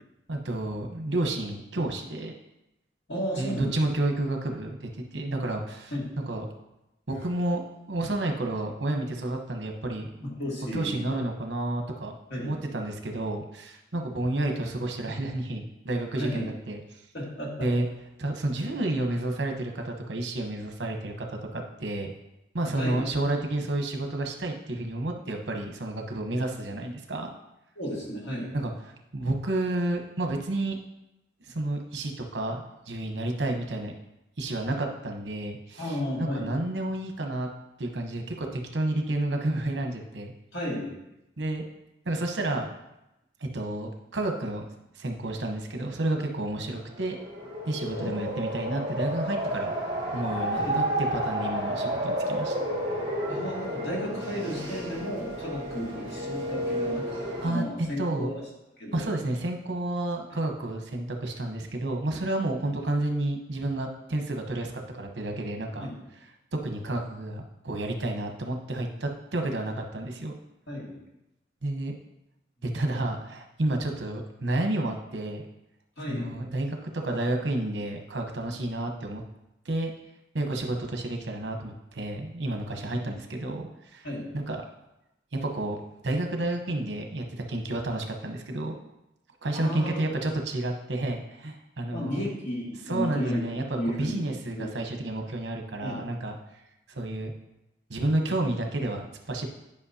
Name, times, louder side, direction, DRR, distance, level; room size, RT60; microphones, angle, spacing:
voice 1, 0.3-2.3 3.4-5.9 6.3-6.5 7.1-10.1 10.7-17.0 17.6-17.9 18.2-22.1 22.5-27.3 28.5-30.8 31.4-33.9 34.4-37.5 37.8-40.3 41.4-41.6 42.0-42.7 43.4-44.6 44.9-47.2 47.6-49.7 50.1-52.6 57.4-58.3 58.9-65.9 66.2-70.4 71.6-71.9 72.6-75.4 76.1-79.2 79.6-79.9 80.3-84.1 84.3-84.6 85.3-85.8 86.0-88.8 89.4-92.2 92.9-96.3 96.9-97.3 97.9-99.5, right 1 dB, 80° right, 3 dB, 1.0 m, -30 dB
voice 2, 3.1-3.7 5.9-6.0 10.1-11.1 12.3-12.6 16.2-16.4 17.1-17.7 22.7-23.1 27.8-28.5 35.8-36.5 40.5-40.9 48.0-48.3 50.6-50.8 53.3-57.0 57.4-58.3 58.8-59.1 65.8-65.9 70.7-71.0 76.0-76.3 84.0-84.3 89.5-90.0 91.9-93.4 93.8-94.2 94.5-94.7 95.8-96.0, equal, 75° left, -4 dB, 2.3 m, -33 dB
sound 1, 46.8-57.4, equal, 30° right, 2.7 m, -31 dB
10.5 x 5.3 x 2.8 m, 0.91 s
head